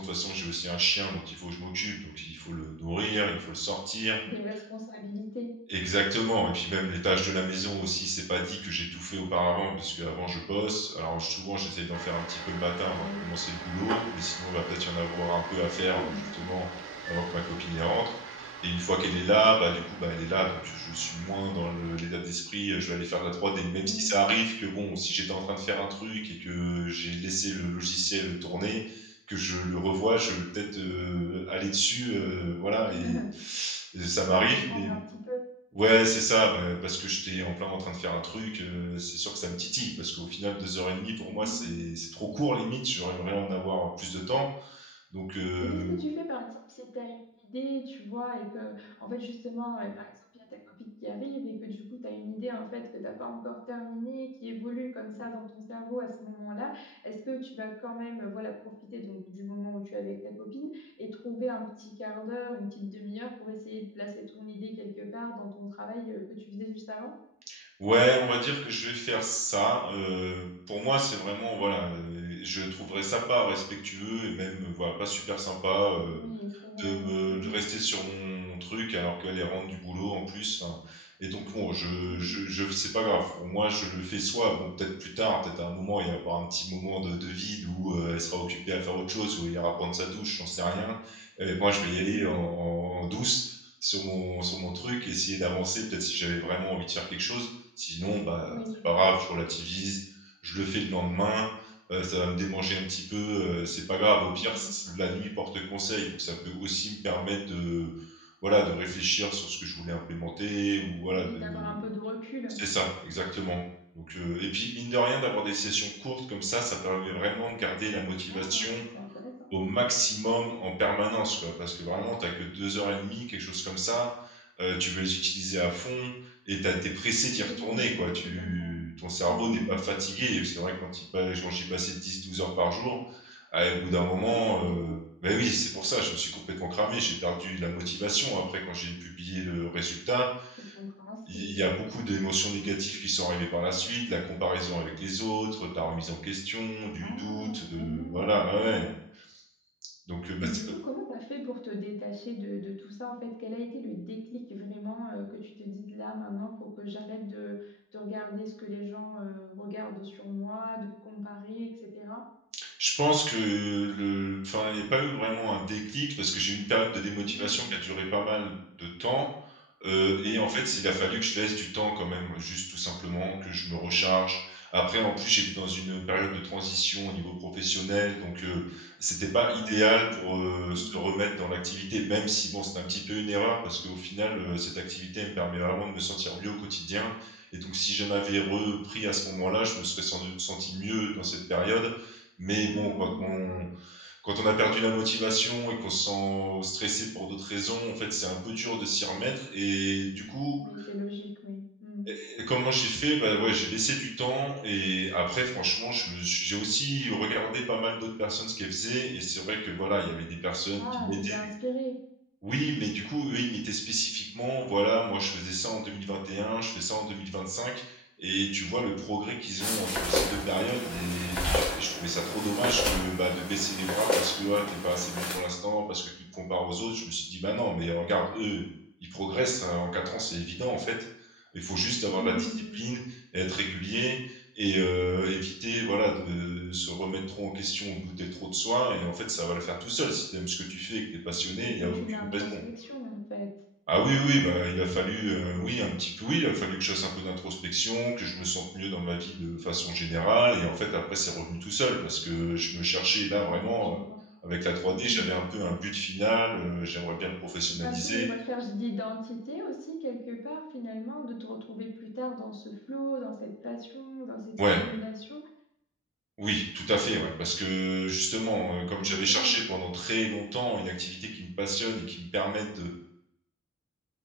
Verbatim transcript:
De toute façon, j'ai aussi un chien dont il faut que je m'occupe, donc il faut le nourrir, il faut le sortir. Des responsabilités. Exactement et puis même les tâches de la maison aussi, c'est pas dit que j'ai tout fait auparavant parce qu'avant je bosse. Alors souvent j'essaie d'en faire un petit peu le matin avant de commencer le boulot, mais sinon il va peut-être y en avoir un peu à faire, heu, justement avant que ma copine elle rentre et une fois qu'elle est là, bah, du coup, bah, elle est là donc je suis moins dans le l'état d'esprit, heu, je vais aller faire de la 3D. Même si Mmh. ça arrive que bon, si j'étais en train de faire un truc et que j'ai laissé le logiciel tourner, que je le revois, je vais peut-être, heu, aller dessus, heu, voilà et et ça m'arrive mais Reprendre un petit peu. ouais, c'est ça, bah, parce que j'étais en plein en train de faire un truc, heu, c'est sûr que ça me titille parce qu'au final deux heures et demie pour moi, Mmh. c'est c'est trop court limite, j'aimerais en avoir plus de temps donc Et qu'est-ce que heu tu fais, par exemple, si tu as une idée, tu vois? Et qu'en fait, justement, heu, par exemple, il y a ta copine qui arrive et que du coup, tu as une idée, en fait, que tu as pas encore terminée, qui évolue comme ça dans ton cerveau à ce moment-là. Est-ce que tu vas quand même, heu, voilà, profiter donc du moment où tu es avec ta copine et trouver un petit quart d'heure, une petite demi heure pour essayer de placer ton idée quelque part dans ton travail, heu, que tu faisais juste avant? Ouais, on va dire que je vais faire ça, heu, pour moi, c'est vraiment voilà, heu, je trouverais ça pas respectueux et même, heu, voilà, pas super sympa, heu, Oui, c'est de vrai. me de Mmh mh. rester sur mon truc alors qu'elle, elle rentre du boulot en plus, enfin et donc bon, je Mmh mh. je je c'est pas grave. Pour moi, je le fais soit bon, peut-être plus tard, peut-être à un moment, il va y avoir un petit moment de de vide où, heu, elle sera occupée à faire autre chose, où elle ira prendre sa douche, j'en sais rien et moi, je vais y aller en en en douce sur mon sur mon truc, essayer d'avancer peut-être si j'avais vraiment envie de faire quelque chose. Sinon, bah, Oui, c'est je pas vois. grave, je relativise, je le fais le lendemain, heu, ça va me démanger un petit peu, heu, c'est pas grave. Au pire, Mmh. c la nuit porte conseil, donc ça peut aussi me permettre de voilà, de réfléchir sur ce que je voulais implémenter ou voilà Oui, d'avoir de un peu de recul. c'est ça, exactement. Donc heu et puis mine de rien, d'avoir des sessions courtes comme ça, ça permet vraiment de garder la Ah! motivation C'est intéressant. au maximum en permanence, quoi. Parce que vraiment, tu as que deux heures et demie, quelque chose comme ça, heu, tu veux les utiliser à fond et tu as tu es pressé d'y Oui, retourner, quoi. complètement. Tu ton cerveau n'est pas Mmh mh. fatigué et c'est vrai quand il pa quand j'y passais dix-douze heures par jour, ah, au bout d'un Oui, ça moment, fait beaucoup. heu beh, oui, c'est pour ça, je me suis complètement cramé, j'ai perdu la motivation après quand j'ai publié le résultat. C'est Il il y compréhensible. a beaucoup d'émotions négatives qui sont arrivées par la suite, la comparaison avec les autres, de la remise en question, du doute, Ah! de Génial. voilà, ouais, ouais. Donc heu, bah, Et du c'est coup, comment tu as fait pour te détacher de de tout ça, en fait? Quel a été le déclic vraiment, heu, que tu te dises: «Là, maintenant, faut que j'arrête de de regarder ce que les gens, heu, regardent sur moi, de me comparer» et cetera? Je pense que le enfin, il y a pas eu vraiment un déclic parce que j'ai eu une période de démotivation qui Mmh. a duré pas mal de temps, heu et en fait, il a fallu que je laisse du temps quand même, juste tout simplement, que je me recharge. Après, en plus, j'étais dans une période de transition au niveau professionnel, donc heu, c'était pas idéal Ah! pour, heu, se Mmh. remettre dans l'activité, même si bon, c'était un petit peu une erreur parce qu'au final, heu, cette activité, elle me permet vraiment de me sentir mieux au quotidien et donc si j'en avais repris à ce moment-là, je me serais sans doute senti mieux dans cette période. Mais bon, Ah quand oui, on d'accord. quand on a perdu la motivation et qu'on se sent stressé pour d'autres raisons, en fait, c'est un peu dur de s'y remettre et du coup Oui, c'est logique, oui. Mmh. et et comment j'ai fait? Bah, ouais, j'ai laissé du temps et après franchement, je me suis j'ai aussi regardé pas mal d'autres personnes ce qu'elles faisaient et c'est vrai que, voilà, il y avait des personnes qui Ah, tu t'es mettaient inspiré? oui, mais du coup, eux, ils mettaient spécifiquement, voilà, moi je faisais ça en deux mille vingt et un, je fais ça en deux mille vingt-cinq et tu vois le progrès qu'ils ont entre ces deux périodes et et je trouvais ça trop dommage que, bah, de baisser les bras parce que, ah, tu es pas assez bon pour l'instant, parce que tu te compares aux autres. Je me suis dit: «Bah, non, mais regarde, eux, ils progressent, heu, en quatre ans, c'est évident, en fait. Il faut juste avoir de la Mmh. discipline et être régulier et heu, éviter, voilà, de se remettre trop en question ou douter trop de soi et en fait, ça va le faire tout seul. Si tu aimes ce que tu fais et que tu es passionné, il y a C'est une aucune raison». introspection, en fait. Ah oui, oui, bah, il a fallu, heu, oui, un petit peu, oui, il a fallu que je fasse un peu d'introspection, que je me sente mieux dans ma vie de façon générale et en fait, après, c'est revenu tout seul parce que je me cherchais là Ouais, vraiment, je heu, vois. avec la trois D, j'avais Mmh. un peu un but final, heu, j'aimerais bien le C'est un peu une professionnaliser. recherche d'identité aussi quelque part finalement, de te retrouver plus tard dans ce flow, dans cette passion, dans cette Ouais. stimulation. Oui, tout à fait, ouais, parce que justement, heu, comme j'avais cherché Génial. pendant très longtemps une activité qui me passionne et qui me permette de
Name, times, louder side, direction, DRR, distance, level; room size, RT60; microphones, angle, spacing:
voice 1, 0.0-4.2 5.7-16.7 17.1-34.9 35.8-45.9 67.5-76.2 76.8-97.5 97.8-111.7 112.6-113.6 113.9-118.8 119.5-140.8 141.3-148.9 150.1-150.5 162.6-169.5 169.8-200.9 202.1-211.4 212.4-226.0 226.3-228.6 229.1-230.9 231.5-232.3 232.7-242.0 242.3-242.6 243.9-254.0 254.4-258.2 264.6-264.8 266.4-272.9, right 2 dB, 35° right, 0 dB, 0.6 m, -30 dB
voice 2, 4.3-5.5 12.8-13.3 15.9-16.5 23.8-24.2 32.9-33.3 34.4-35.4 41.3-41.8 45.6-67.1 76.1-77.6 82.1-82.3 92.0-92.3 98.5-99.0 104.4-104.6 111.1-112.6 118.3-119.6 127.3-128.8 129.3-129.8 134.2-135.0 140.7-141.8 147.0-148.9 150.4-162.2 167.2-167.7 170.2-171.0 179.5-179.9 180.3-180.4 180.7-181.0 192.6-193.6 200.6-202.1 210.8-212.0 232.2-232.8 241.6-243.5 253.5-254.2 254.9-255.3 257.8-265.4 269.0-269.6, left 1 dB, 70° left, 2 dB, 0.7 m, -38 dB
sound 1, 11.9-22.0, right 6 dB, 75° right, 0.3 m, -41 dB
sound 2, 219.6-225.4, left 1 dB, 5° left, 0.5 m, -32 dB
3.8 x 2.0 x 3.7 m, 0.71 s
head